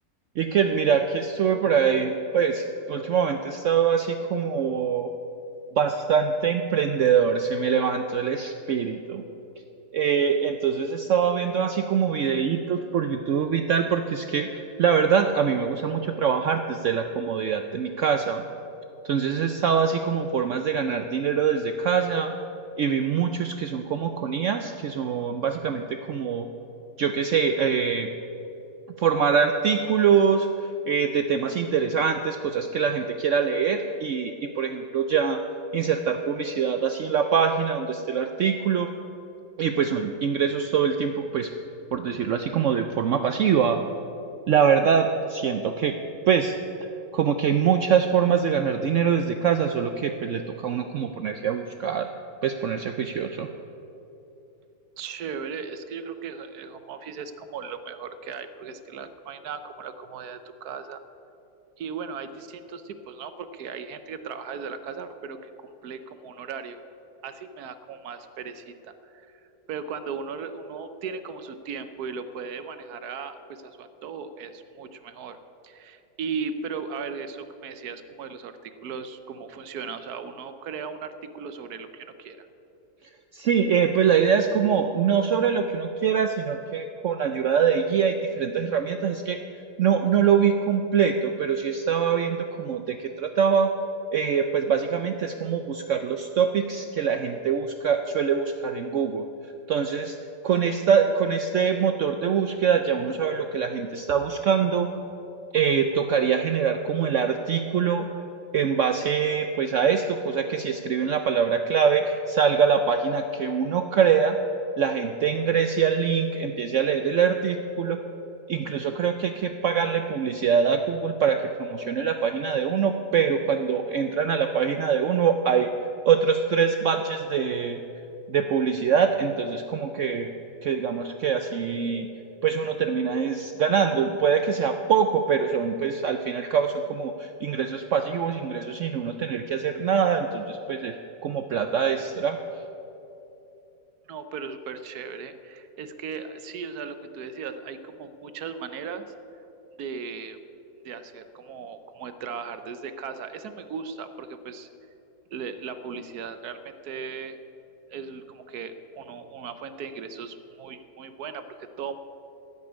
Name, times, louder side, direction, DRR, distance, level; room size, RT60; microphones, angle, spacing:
voice 1, 0.4-5.1 5.8-9.2 9.9-18.4 19.0-22.3 22.8-26.5 27.0-28.1 29.0-35.4 35.7-38.9 39.6-41.5 41.9-43.8 44.5-46.0 46.3-46.5 47.1-52.1 52.4-53.5 83.3-89.4 89.8-93.7 94.1-99.3 99.7-100.2 100.4-104.9 105.5-108.1 108.5-114.4 114.8-118.0 118.5-125.7 126.1-127.8 128.3-130.3 130.6-132.1 132.4-140.9 141.2-142.4, right 7 dB, 90° right, 7 dB, 0.6 m, -24 dB
voice 2, 55.0-61.0 61.8-65.5 65.8-66.8 67.2-69.4 69.7-82.5 144.1-149.0 149.8-150.4 150.8-154.7 155.3-157.4 157.9-162.0, right 6 dB, 65° right, 10 dB, 1.1 m, -37 dB
13.0 x 6.9 x 9.7 m, 2.9 s
omnidirectional pair, 2.0 m